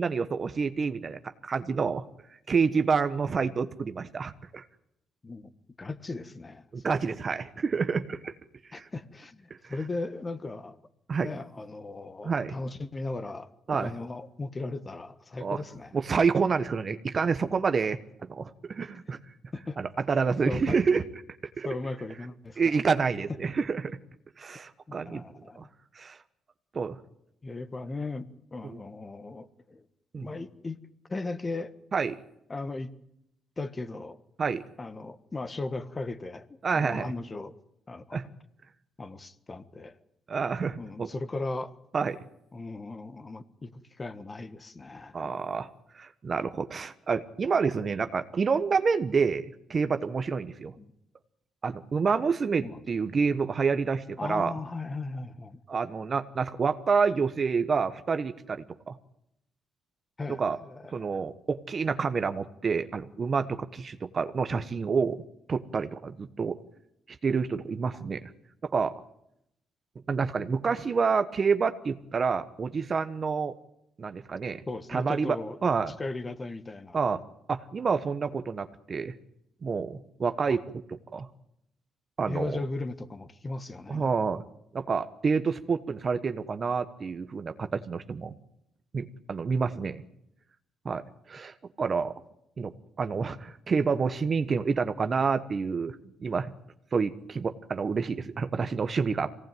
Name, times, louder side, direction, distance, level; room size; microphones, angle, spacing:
voice 1, 0.0-2.0 2.5-4.6 6.7-8.3 8.7-8.9 11.1-11.3 12.2-12.5 13.7-13.9 15.4-15.6 15.9-19.2 19.8-21.0 21.6-21.7 22.6-24.0 24.4-25.2 25.6-25.7 25.9-26.2 26.7-27.0 30.1-30.3 31.9-32.2 34.4-34.6 36.6-37.1 38.1-38.2 40.3-41.1 41.9-42.2 45.1-45.7 45.9-50.7 51.6-54.5 55.7-59.0 60.3-60.6 60.9-65.2 65.5-66.6 67.2-68.3 68.6-68.9 70.1-73.5 74.0-74.6 74.9-75.4 75.6-75.9 76.9-77.2 77.5-79.1 79.6-80.6 81.1-81.3 82.2-82.6 83.9-84.4 84.7-88.3 88.9-90.0 90.8-92.1 92.6-96.0 96.2-96.5 96.9-99.3, right 5 dB, 40° right, 1.2 m, -28 dB
voice 2, 5.8-7.0 8.7-10.8 11.2-16.0 19.5-19.8 20.4-20.8 21.6-22.8 24.9-25.7 27.4-29.8 30.2-30.8 31.1-31.7 32.5-32.9 33.6-34.2 34.8-37.5 37.9-38.2 39.0-39.9 40.8-41.7 42.5-43.7 44.0-45.3 50.8-50.9 52.6-52.8 54.2-55.6 60.2-61.2 67.9-68.0 74.7-75.6 75.9-77.1 80.5-80.6 82.3-84.1, left 2 dB, 25° left, 1.5 m, -37 dB
23.5 x 18.0 x 9.3 m
cardioid pair, 90°, 0 cm